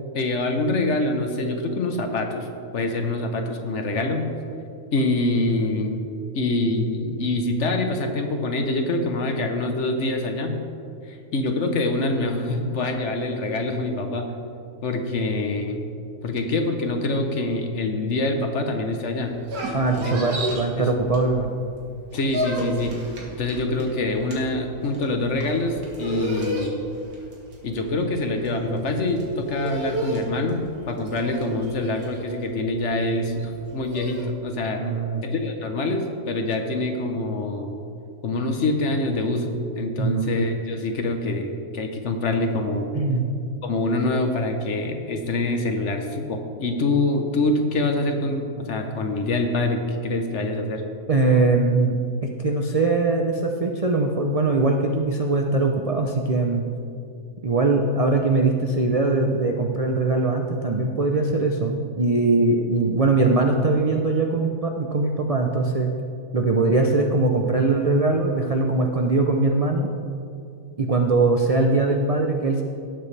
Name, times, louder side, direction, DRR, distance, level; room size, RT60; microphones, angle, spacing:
voice 1, 0.1-2.5 2.7-4.2 4.9-6.0 6.3-10.6 11.1-14.3 14.8-15.8 16.2-19.4 20.0-20.5 20.8-20.9 22.1-23.0 23.4-26.8 27.6-30.6 30.9-34.8 35.2-37.7 38.2-42.9 43.6-50.8, left 2 dB, 55° left, 4 dB, 1.2 m, -25 dB
sound 1, 19.3-21.6 21.9-34.2, right 1 dB, 75° right, 2.0 m, -32 dB
voice 2, 19.7-21.5 34.8-35.2 40.0-40.3 42.9-43.3 51.1-56.7 57.4-65.9 66.3-69.9 70.8-72.6, right 3 dB, 55° right, 2 dB, 0.4 m, -21 dB
17.5 x 7.8 x 3.3 m, 2.5 s
omnidirectional pair, 1.6 m